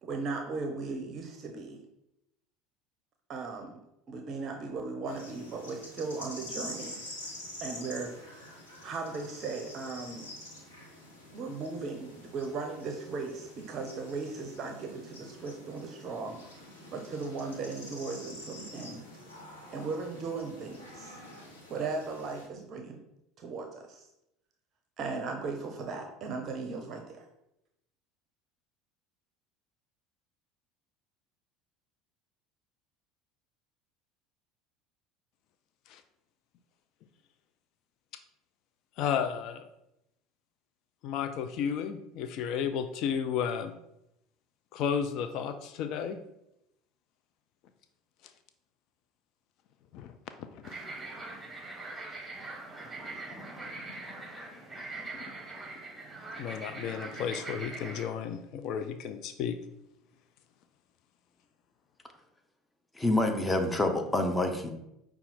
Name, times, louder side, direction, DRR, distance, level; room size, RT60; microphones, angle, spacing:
voice 1, 0.0-1.8 3.3-3.8 4.1-7.0 7.6-8.5 8.8-10.3 11.3-19.1 19.7-21.2 21.7-23.0 23.4-24.0 25.0-27.3, right 4 dB, 40° right, 3 dB, 0.5 m, -37 dB
sound 1, 5.1-22.5, left 1 dB, 75° left, 0.9 m, -47 dB
voice 2, 39.0-39.6 41.0-43.7 44.7-46.2 49.9-50.1 50.6-50.7 56.4-59.6, left 7 dB, 50° left, 9 dB, 0.3 m, -33 dB
Frogs in the river, 50.6-58.0, right 2 dB, 15° right, 0.9 m, -42 dB
voice 3, 63.0-64.7, left 1 dB, 15° left, 5 dB, 0.6 m, -27 dB
5.4 x 2.3 x 4.1 m, 0.83 s
figure-of-eight pair, 65°, 0 cm